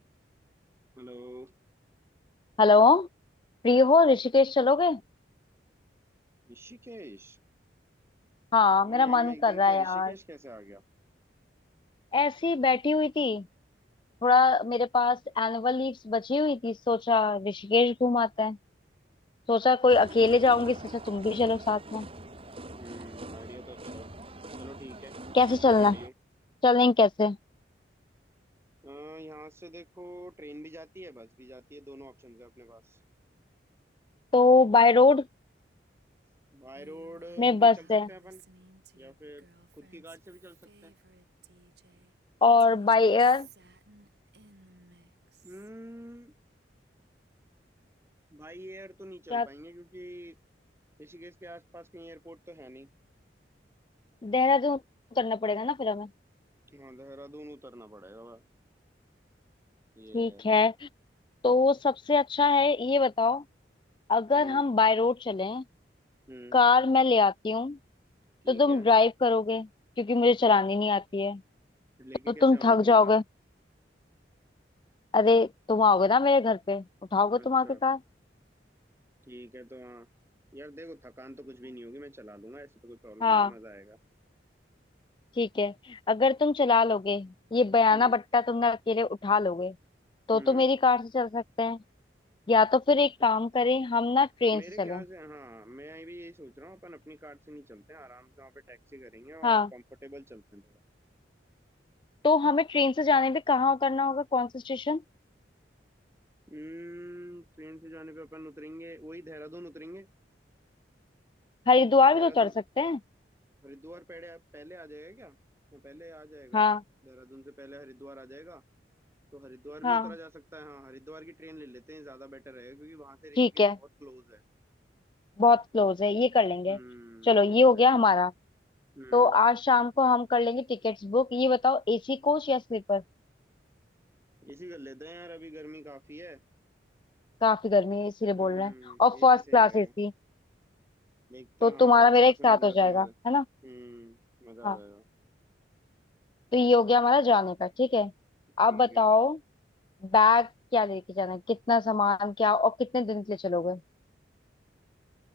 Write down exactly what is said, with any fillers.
Hello. Hello. Free हो? ऋषिकेश चलोगे? ऋषिकेश? हाँ, मैं मेरा यहीं मन कर एकदम रहा है से यार। ऋषिकेश कैसे आ गया? ऐसी ही बैठी हुई थी। थोड़ा मेरे पास एनुअल लीव्स बची हुई थी, सोचा ऋषिकेश घूम आते हैं। सोचा कोई अकेले जाऊंगी, सोचा तुम भी चलो साथ में। हम्म आइडिया तो अच्छा है। चलो ठीक है। कैसे मैं चलना है? रेडी हूँ। चलेंगे कैसे? अ, यहाँ से देखो, ट्रेन भी जाती है, बस भी जाती है, दोनों ऑप्शन है अपने पास। तो बाय रोड बाय रोड में भी बस चल है। सकते हैं अपन, या फिर खुद की कार से भी चल सकते हैं। और by air? Hmm by air तो नहीं चल क्या? पाएंगे, क्योंकि ऋषिकेश के आसपास कहीं एयरपोर्ट तो है नहीं। देहरादून उतरना पड़ेगा ना फिर हमें। हाँ, देहरादून उतरना पड़ेगा बस। ये है। ठीक है। तो सबसे अच्छा है, ये बताओ, अगर हम्म हम बाय रोड चलें, हम्म कार मैं ले आती हूँ, तो ठीक तुम है। ड्राइव करोगे क्योंकि मुझे चलानी नहीं आती है। फिर लेके तो कैसे तुम आऊंगा थक तुम्हें कार? जाओगे। अरे, तुम आओगे ना मेरे घर पे, उठाओगे तुम आके अच्छा, कार। ठीक है तो हाँ। यार देखो, थकान तो कुछ भी नहीं होगी, मैं चला लूंगा, ऐसी तो कोई प्रॉब्लम नहीं है, हाँ, मजा आएगा। ठीक है। अगर तुम चला लोगे, ये बयाना हम्म बट्टा तुमने अकेले उठा लोगे, तो तो हम्म मेरी कार से चल सकते हैं। या तो फिर एक काम करें, हम ना ट्रेन से मेरे चलें। ख्याल से हाँ, मैं भी यही सोच रहा हूँ, अपन अपनी कार से नहीं चलते हैं, आराम से वहाँ पे टैक्सी करेंगे और हाँ, कंफर्टेबल चलते हैं थोड़ा। तो हमें ट्रेन से जाने में कहाँ उतरना होगा, कौन सा स्टेशन? हम्म ट्रेन से जाने पे अपन उतरेंगे, वही देहरादून उतरेंगे। हरिद्वार भी तो उतर देहरादून। सकते हैं। हरिद्वार पहले पहले आ जाएगा क्या? हाँ, पहले आ जाएगा। हाँ। देहरादून से पहले हरिद्वार आ जाएगा। तो हरिद्वार भी उतरा हाँ, जा सकता है, हाँ, हरिद्वार की ट्रेन ले लेते हैं, ज़्यादा बेटर रहेगा, क्योंकि वहां से ठीक ऋषिकेश है। बहुत क्लोज है। बहुत क्लोज है, ये कर लेंगे। हम्म चलो, ये हो गया हमारा। तो हम्म आज शाम को हम कर लेंगे टिकट्स बुक। ये बताओ, एसी कोच या स्लीपर? इसी कर लेते हैं यार, अभी गर्मी काफी है। काफी गर्मी है इसीलिए बोल रहे हैं। और हम्म एसी फर्स्ट सही क्लास रहेगा। एसी। देखते तो हैं, हाँ, तुम्हारा फर्स्ट मेरा एक क्लास में साथ हो मजा तो जाएगा, मजा। है ना? हम्म मजा आ हाँ। जाएगा। तो ये हो गया हमारा जाने का, ठीक है। अब ठीक है। बताओ, बैग क्या लेके जाना है, कितना सामान क्या, और कितने दिन के लिए चलोगे?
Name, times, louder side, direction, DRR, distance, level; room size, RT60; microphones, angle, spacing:
voice 1, 1.0-1.5 6.5-7.4 8.8-10.8 22.7-24.1 24.6-25.1 25.7-26.1 28.8-33.0 36.5-38.4 39.0-39.5 39.7-40.6 40.8-40.9 45.4-46.3 48.3-50.4 51.0-52.9 56.7-58.4 60.0-60.4 64.3-64.7 66.3-66.6 68.4-68.9 72.0-73.2 77.3-77.8 79.3-80.1 80.5-84.0 87.9-88.2 90.3-90.7 94.5-100.8 106.5-110.1 112.1-112.5 113.6-115.4 115.7-116.7 117.0-118.6 119.3-124.4 126.6-128.0 129.0-129.4 134.4-136.4 138.4-139.9 141.3-143.1 143.6-145.0 148.7-149.1, equal, 15° right, 4.1 m, -46 dB
voice 2, 2.6-3.1 3.6-5.0 8.5-10.1 12.1-13.5 14.2-18.6 19.5-22.1 25.3-26.0 26.6-27.4 34.3-35.3 37.4-38.1 42.4-43.5 49.3-49.5 54.2-54.8 55.2-56.1 60.1-60.7 61.4-63.4 64.1-65.6 66.5-67.8 68.5-69.7 70.0-71.4 72.3-73.2 75.1-76.8 77.1-78.0 83.2-83.5 85.4-89.7 90.3-91.8 92.5-95.0 99.4-99.7 102.2-105.0 111.7-112.5 112.8-113.0 116.5-116.8 119.8-120.1 123.4-123.8 125.4-126.8 127.2-128.3 129.1-133.0 137.4-138.7 139.0-140.1 141.6-143.4 144.6-144.8 146.5-148.1 148.6-149.4 150.0-153.8, left 4 dB, 25° left, 0.3 m, -23 dB
sound 1, 19.9-26.1, right 1 dB, 30° right, 6.5 m, -43 dB
Female speech woman speaking, 36.7-42.1 42.6-45.7, right 4 dB, 65° right, 7.1 m, -58 dB
open air
head